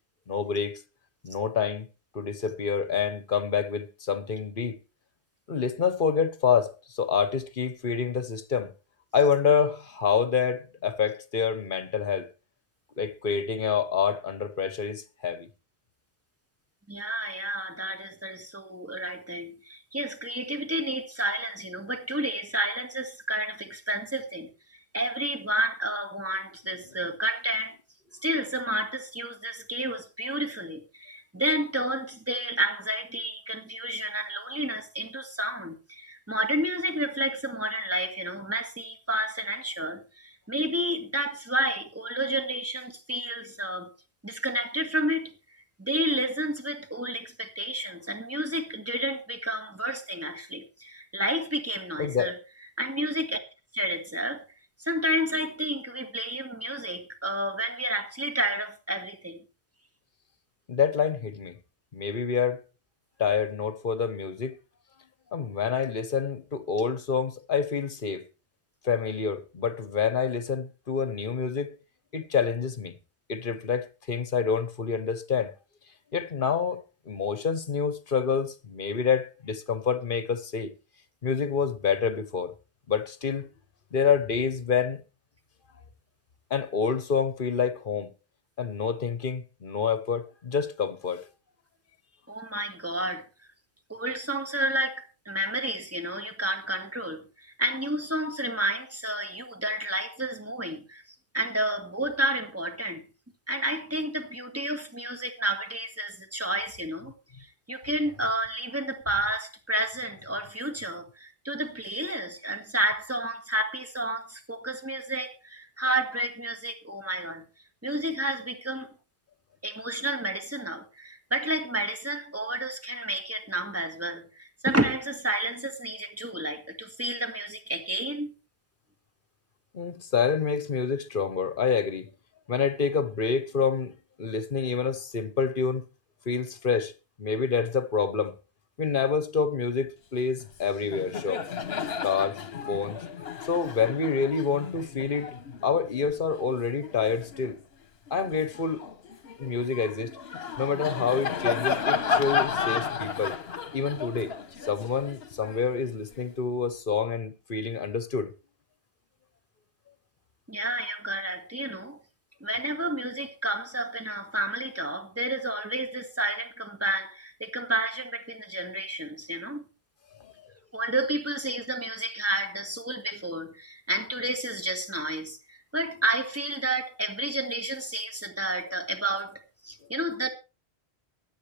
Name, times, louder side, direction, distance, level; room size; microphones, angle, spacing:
voice 1, 0.3-0.8 1.2-1.9 2.1-4.8 5.5-8.7 9.1-12.3 13.0-15.5 52.0-52.3 60.7-61.6 61.9-62.6 63.2-64.6 65.3-68.3 68.8-71.8 72.1-72.9 73.3-75.5 76.1-80.7 81.2-82.5 82.9-83.5 83.9-85.0 86.5-88.1 88.6-91.3 129.7-132.1 132.5-135.9 136.3-136.9 137.2-138.4 138.8-141.5 142.0-142.4 142.7-143.0 143.5-145.4 145.6-147.6 148.1-148.9 149.4-150.2 150.6-153.4 153.7-154.3 154.7-158.3 170.2-170.3, left 6 dB, 55° left, 1.2 m, -27 dB
voice 2, 16.9-27.8 28.2-43.9 44.2-45.3 45.8-52.4 52.8-53.4 53.7-54.5 54.8-59.4 92.3-93.3 93.9-101.0 101.3-103.0 103.5-107.1 107.4-117.4 117.8-118.9 119.6-128.3 160.5-162.0 162.4-169.7 170.7-180.3, right 1 dB, 15° right, 1.8 m, -30 dB
Laughter, 140.4-140.6 140.8-147.6 148.1-156.2, left 6 dB, 70° left, 1.2 m, -33 dB
23.5 x 8.2 x 3.3 m
omnidirectional pair, 1.1 m